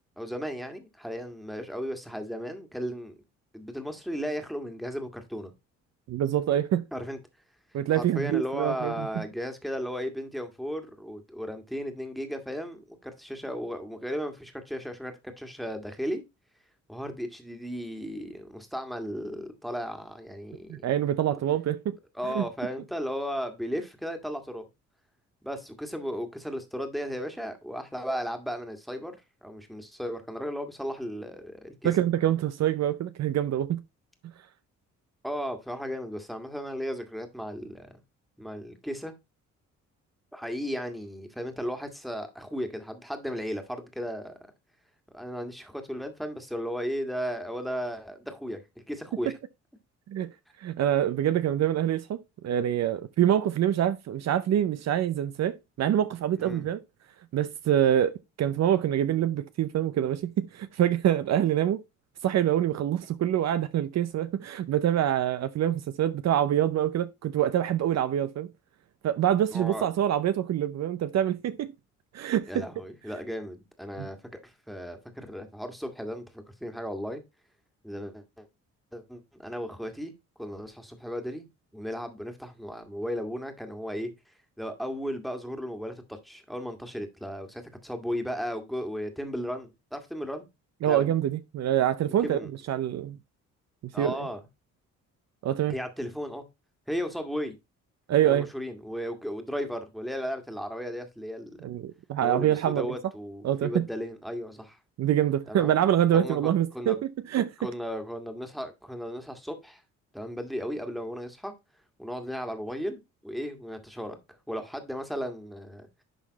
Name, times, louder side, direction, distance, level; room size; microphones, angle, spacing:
voice 1, 0.2-3.1 3.5-5.5 6.9-7.2 7.9-16.2 16.9-20.9 22.2-24.7 25.4-31.9 35.2-37.9 38.4-39.1 40.3-44.3 45.1-49.3 56.4-56.6 69.5-69.9 72.5-74.2 74.4-77.2 77.8-78.5 78.9-81.5 81.7-84.1 84.6-90.5 90.9-91.1 92.2-92.5 93.9-94.4 95.7-96.5 96.9-97.6 98.2-101.6 102.2-104.8 105.5-105.8 106.1-107.0 107.6-109.8 110.1-111.5 112.0-114.2 114.5-115.9, equal, ahead, 1.8 m, -35 dB
voice 2, 6.1-6.8 7.7-9.1 20.7-22.0 22.3-22.4 31.8-33.8 50.1-50.3 50.6-56.8 57.3-61.8 62.2-68.5 69.0-71.7 72.1-72.6 74.0-74.1 90.8-93.2 93.8-94.3 95.4-95.8 98.1-98.5 101.6-102.9 103.4-103.8 105.0-107.0 107.3-107.5, right 11 dB, 60° right, 0.6 m, -25 dB
11.0 x 3.8 x 4.0 m
cardioid pair, 90°, 30 cm